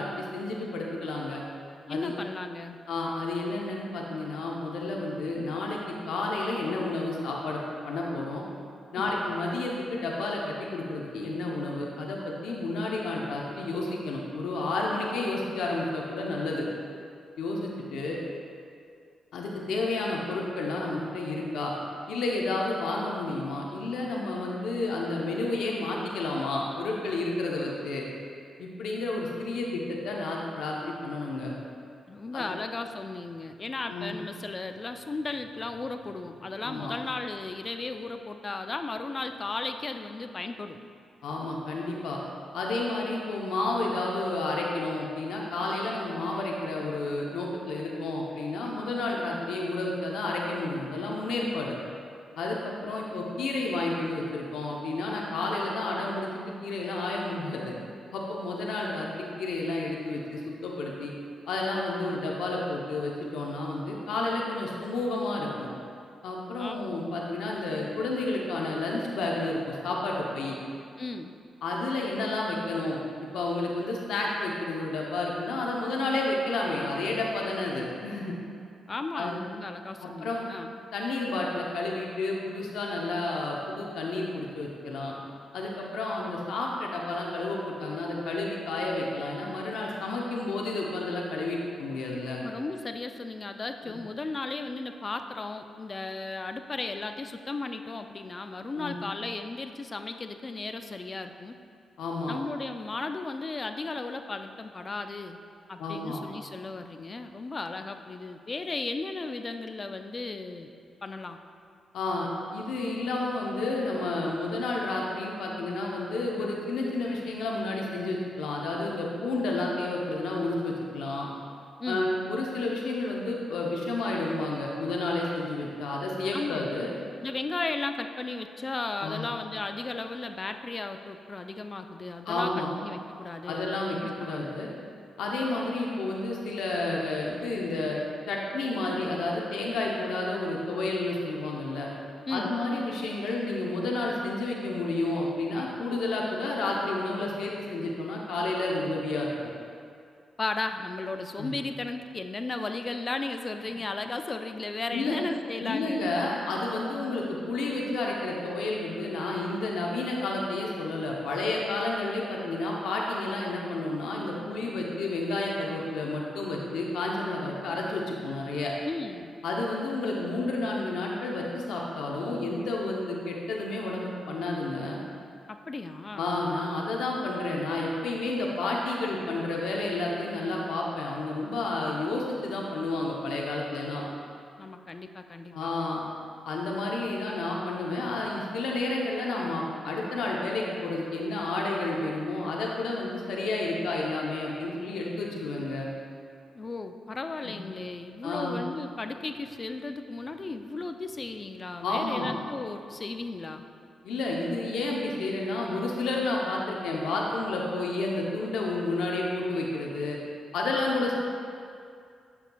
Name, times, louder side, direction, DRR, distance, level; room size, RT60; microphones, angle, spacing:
voice 1, 0.0-1.4 1.9-2.1 2.9-8.4 8.9-16.7 17.4-18.2 19.3-21.7 22.1-28.0 28.6-31.5 32.3-32.4 33.9-34.2 36.6-36.9 41.2-42.2 42.5-51.8 52.4-57.7 58.1-61.1 61.5-65.7 66.2-70.6 71.6-73.0 73.3-78.3 79.1-79.4 80.0-80.5 80.9-85.1 85.5-92.4 93.8-93.9 98.8-99.0 102.0-102.4 105.8-106.2 111.9-121.3 121.9-126.9 129.0-129.3 132.3-132.7 133.5-134.7 135.2-138.0 138.3-141.9 142.3-149.3 151.4-151.5 154.9-155.2 155.6-168.7 169.4-175.0 176.2-184.0 185.5-186.0 186.5-195.9 197.4-197.5 198.2-198.6 201.8-202.3 204.0-210.2 210.5-211.1, left 2 dB, 85° left, -2 dB, 0.7 m, -31 dB
voice 2, 1.9-2.8 9.0-9.1 32.1-40.8 66.6-66.8 71.0-71.3 78.9-80.7 92.4-101.6 102.3-105.4 105.7-110.7 111.0-111.4 121.8-122.1 126.3-126.7 127.2-134.6 142.3-142.5 150.4-156.0 168.8-169.3 175.5-176.4 184.6-185.7 196.5-203.6, left 3 dB, 40° left, 7 dB, 0.4 m, -35 dB
7.0 x 6.5 x 2.3 m, 2.4 s
cardioid pair, 60°, 0 cm